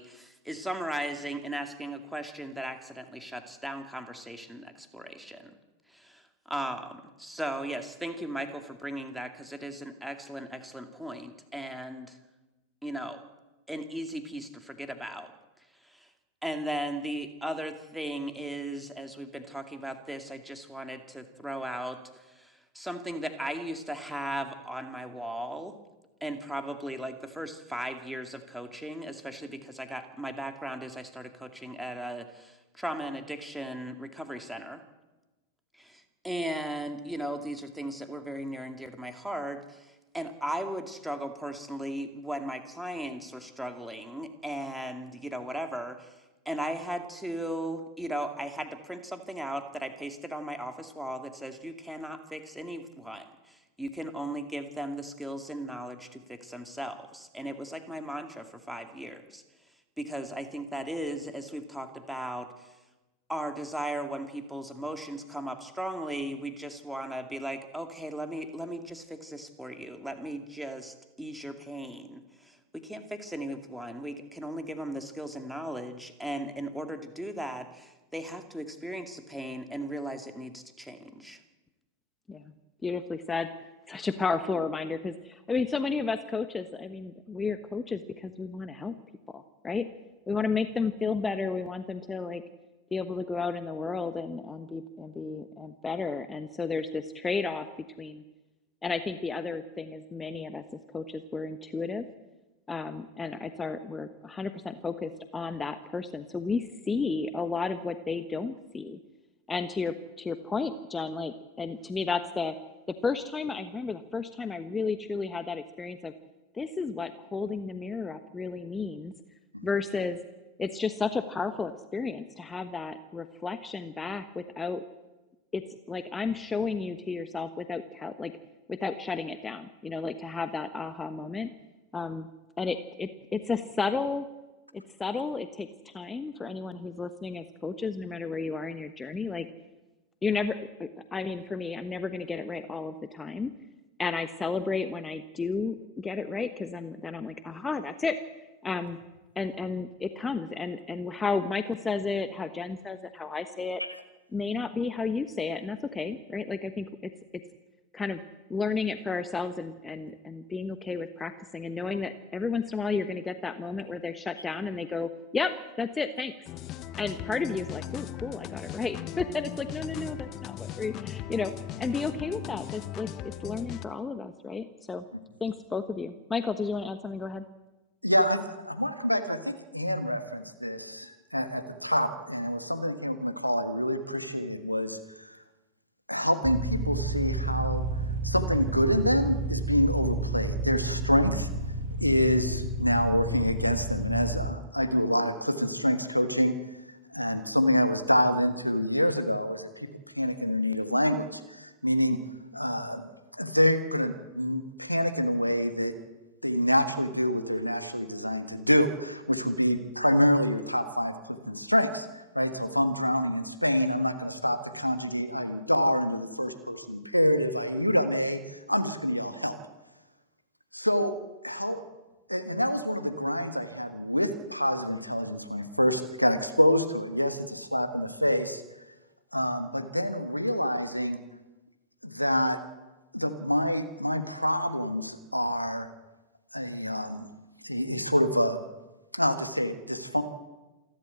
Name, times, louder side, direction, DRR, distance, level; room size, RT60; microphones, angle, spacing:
voice 1, 0.0-5.5 5.9-12.2 12.8-13.2 13.7-15.3 15.8-16.1 16.4-25.7 26.2-34.8 35.7-39.9 40.1-46.1 46.5-59.4 60.0-62.7 63.3-81.4, right 1 dB, ahead, 6 dB, 2.3 m, -37 dB
voice 2, 82.8-83.5 83.9-88.9 89.3-89.9 90.3-92.4 92.9-97.7 98.0-98.2 98.8-102.0 102.7-109.0 109.5-112.5 112.9-116.1 116.5-119.1 119.6-120.2 120.6-124.8 125.5-128.3 128.7-131.5 131.9-132.3 132.6-134.3 134.7-139.5 140.2-143.5 144.0-148.2 148.6-149.0 149.3-153.8 154.3-157.1 157.9-158.2 158.5-166.3 167.0-171.5 171.8-173.1 173.4-175.0 175.4-177.5, left 4 dB, 15° left, 10 dB, 1.2 m, -32 dB
sound 1, 166.5-173.8, left 12 dB, 35° left, 1.1 m, -38 dB
voice 3, 178.0-185.4 186.1-187.8 188.2-191.5 192.0-196.5 197.1-199.9 200.1-202.2 202.5-203.1 203.4-205.9 206.4-218.4 218.7-219.5 220.7-221.1 221.4-221.8 222.3-228.6 229.3-231.2 232.0-232.6 233.1-235.9 236.5-237.3 237.6-238.6 239.1-240.2, equal, 90° left, 9 dB, 1.5 m, -26 dB
sound 2, 186.4-194.5, right 2 dB, 40° right, 1.9 m, -31 dB
27.5 x 12.0 x 8.0 m, 1.1 s
figure-of-eight pair, 90°, 0 cm